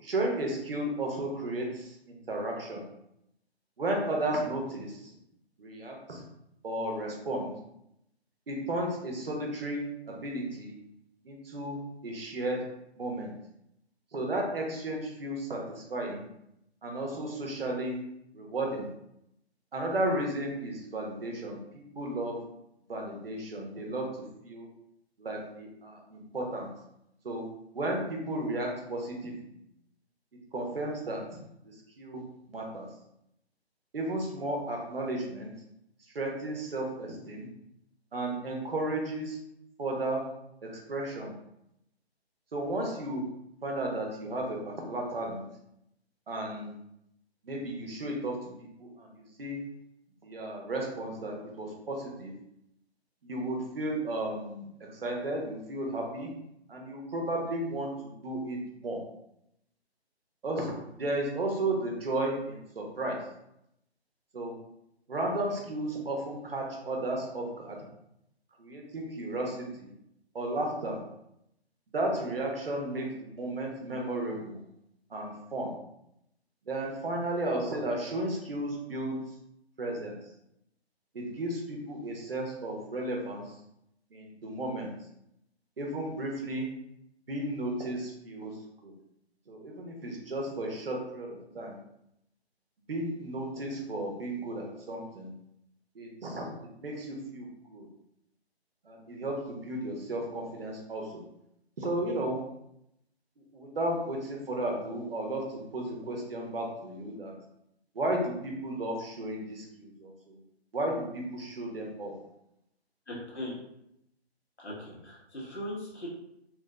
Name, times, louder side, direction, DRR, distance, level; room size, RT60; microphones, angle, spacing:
voice 1, 0.0-2.8 3.8-5.1 5.6-6.2 6.6-7.5 8.5-10.7 11.2-12.6 13.0-13.3 14.1-16.3 16.8-18.0 18.3-18.9 19.7-22.4 22.9-24.1 24.4-24.7 25.2-26.7 27.2-27.4 27.7-29.6 30.5-31.2 31.6-32.2 32.5-32.9 33.9-35.5 36.1-37.5 38.1-39.4 39.8-40.2 40.6-41.3 42.5-43.2 43.6-45.5 46.3-46.7 47.4-49.6 50.2-52.3 53.2-56.3 56.7-59.0 60.4-63.2 64.3-64.5 65.1-67.8 68.6-69.9 70.3-71.0 71.9-74.6 75.1-75.7 76.7-79.2 79.8-80.2 81.1-83.4 84.1-84.9 85.8-86.7 87.3-88.5 88.8-88.9 89.5-91.8 92.9-95.3 95.9-96.5 96.8-97.9 98.8-101.2 101.8-102.4 103.5-107.3 107.9-110.4 110.7-112.1, right 1 dB, 60° right, 0 dB, 0.8 m, -34 dB
voice 2, 113.1-113.5 114.6-116.1, left 1 dB, 80° left, -6 dB, 1.4 m, -39 dB
3.1 x 2.7 x 2.3 m, 0.80 s
figure-of-eight pair, 145°, 33 cm